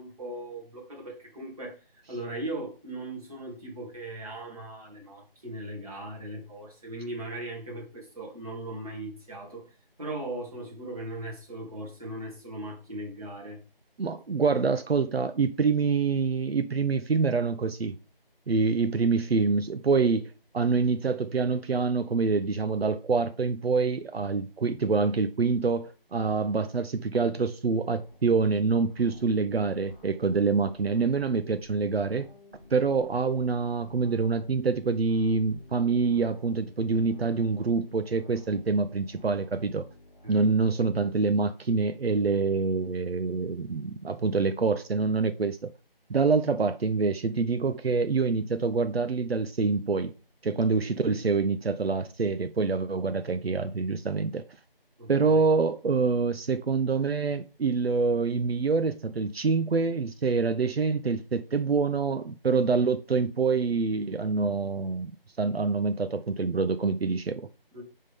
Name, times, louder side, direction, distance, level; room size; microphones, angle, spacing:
voice 1, 0.0-1.8 2.1-9.7 10.0-13.6 40.2-40.5 51.0-51.2 55.0-55.4 67.7-67.8, right 1 dB, 40° right, 2.6 m, -38 dB
voice 2, 14.0-17.9 18.5-32.3 32.7-39.9 40.3-45.7 46.1-50.1 50.4-54.4 55.1-65.1 65.4-67.5, right 4 dB, 85° right, 0.6 m, -26 dB
sound 1, 27.9-40.3, left 2 dB, 15° left, 0.8 m, -55 dB
9.5 x 3.7 x 3.5 m
figure-of-eight pair, 160°, 30 cm